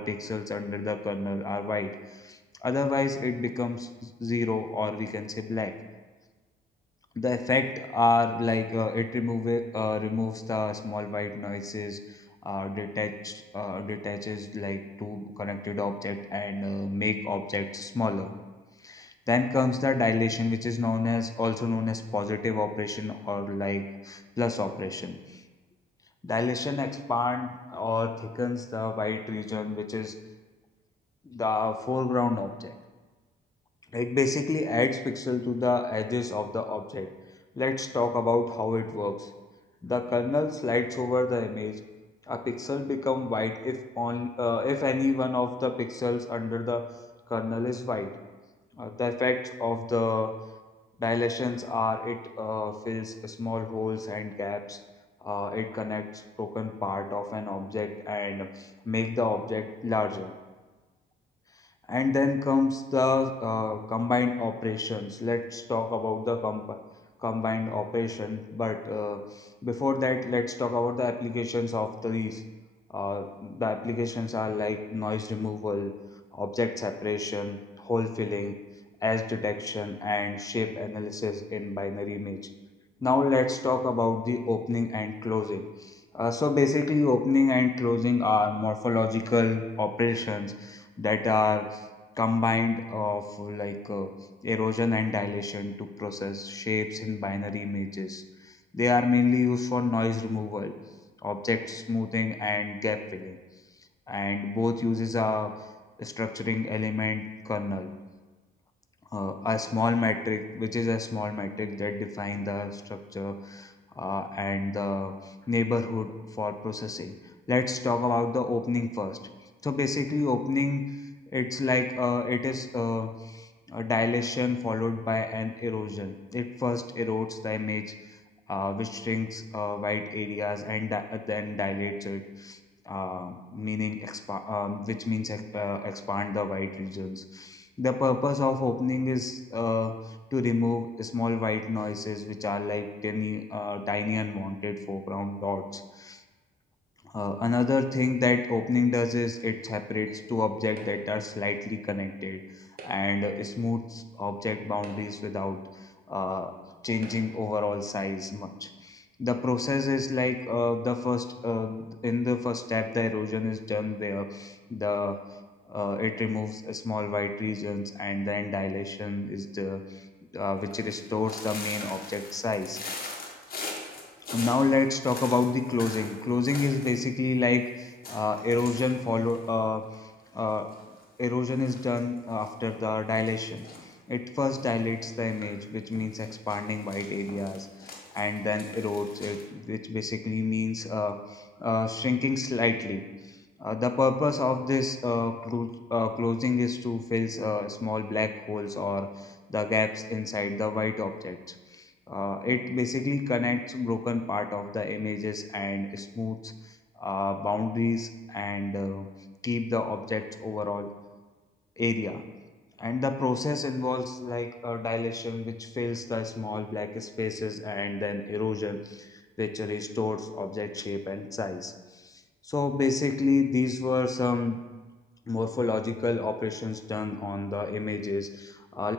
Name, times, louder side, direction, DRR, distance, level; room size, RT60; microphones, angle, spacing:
voice 1, 0.0-5.7 7.2-18.3 18.8-25.4 26.2-30.2 31.2-32.7 33.9-37.1 37.6-39.3 39.8-41.7 42.3-46.9 47.3-48.1 48.8-50.3 51.0-54.8 55.2-60.3 61.9-66.8 67.2-72.4 72.9-75.9 76.3-78.6 79.0-82.4 83.0-91.8 92.2-94.1 94.4-100.7 101.2-103.4 104.1-105.5 106.0-107.9 109.1-117.2 117.5-119.2 119.6-120.8 121.3-127.9 128.5-132.6 132.9-146.2 147.1-156.6 156.8-165.2 165.7-170.1 170.3-172.8 174.3-180.7 181.2-193.0 193.3-209.1 209.4-210.9 211.8-212.2 212.8-224.6 225.3-228.9, left 3 dB, 15° left, 9 dB, 0.5 m, -29 dB
sound 1, 150.8-151.3 152.6-153.3 154.2-154.3 154.7-155.4 156.3-156.4 157.0-157.5, right 4 dB, 50° right, 0.9 m, -48 dB
sound 2, 170.6-177.0 177.3-177.4 177.6-177.7 178.0-180.1 180.5-181.0 181.5-182.5 183.1-183.9 184.5-185.4 185.9-189.4, left 3 dB, 50° left, 1.4 m, -42 dB
8.0 x 3.0 x 5.5 m, 1.3 s
cardioid pair, 90°, 20 cm